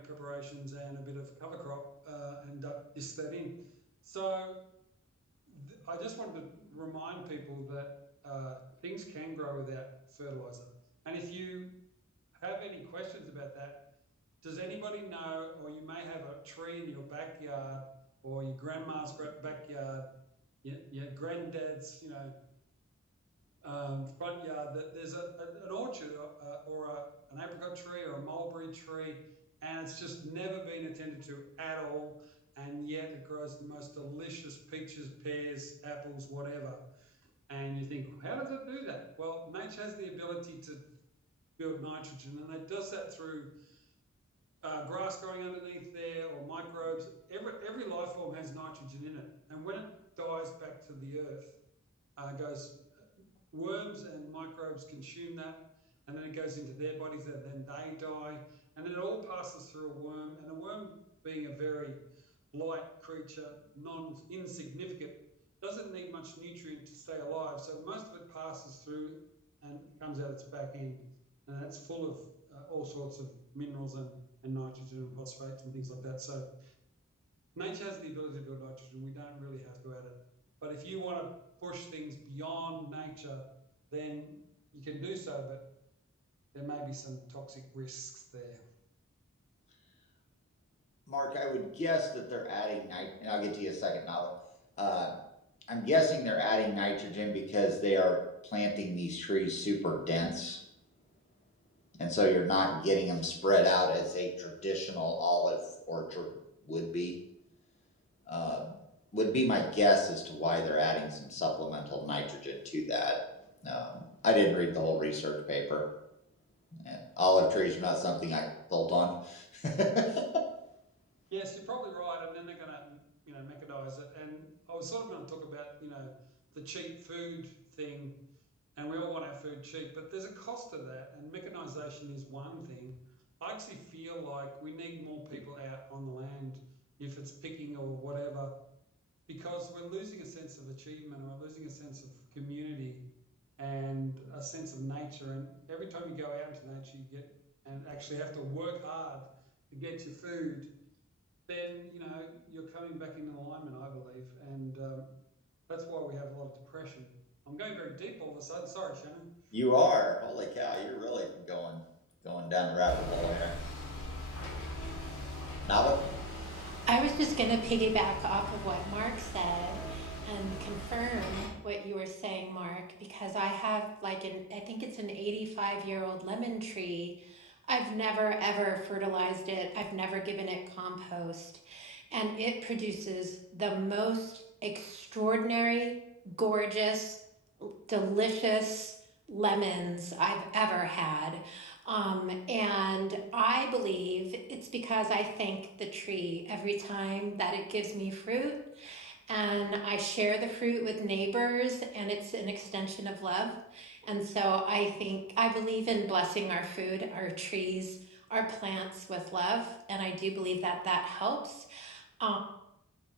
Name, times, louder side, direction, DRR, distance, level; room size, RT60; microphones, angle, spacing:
voice 1, 0.0-3.5 4.0-4.6 5.5-7.9 8.2-9.8 10.1-10.7 11.0-11.7 12.4-13.7 14.4-17.9 18.2-20.1 20.6-22.3 23.6-27.0 27.3-29.2 29.6-37.1 37.5-40.8 41.6-43.8 44.6-49.9 50.2-51.5 52.2-53.0 53.5-55.5 56.1-61.0 61.2-62.0 62.5-65.1 65.6-69.2 69.6-71.0 71.5-72.2 72.5-74.1 74.4-76.7 77.6-80.1 80.6-81.3 81.6-83.4 83.9-84.4 84.7-85.6 86.5-88.6 118.2-118.4 121.3-123.0 123.3-126.1 126.5-128.1 128.8-132.9 133.4-136.6 137.0-138.5 139.3-143.0 143.6-147.3 147.6-149.3 149.7-150.7 151.5-155.1 155.7-157.1 157.5-159.3, right 2 dB, 80° right, 2 dB, 0.6 m, -42 dB
voice 2, 91.1-94.3 94.8-95.2 95.7-98.2 98.5-100.6 102.0-105.6 105.9-106.3 106.7-107.1 108.3-108.8 109.1-113.2 113.6-115.8 116.8-118.4 118.7-120.2 159.5-161.8 162.2-163.5 165.6-166.0, left 1 dB, 35° left, 2 dB, 0.5 m, -30 dB
sound 1, 162.8-171.5, equal, 65° left, 0.8 m, -40 dB
voice 3, 166.4-186.0 186.2-187.2 187.6-188.9 189.3-212.4, right 3 dB, 30° right, 4 dB, 0.4 m, -33 dB
3.0 x 2.2 x 4.1 m, 0.78 s
head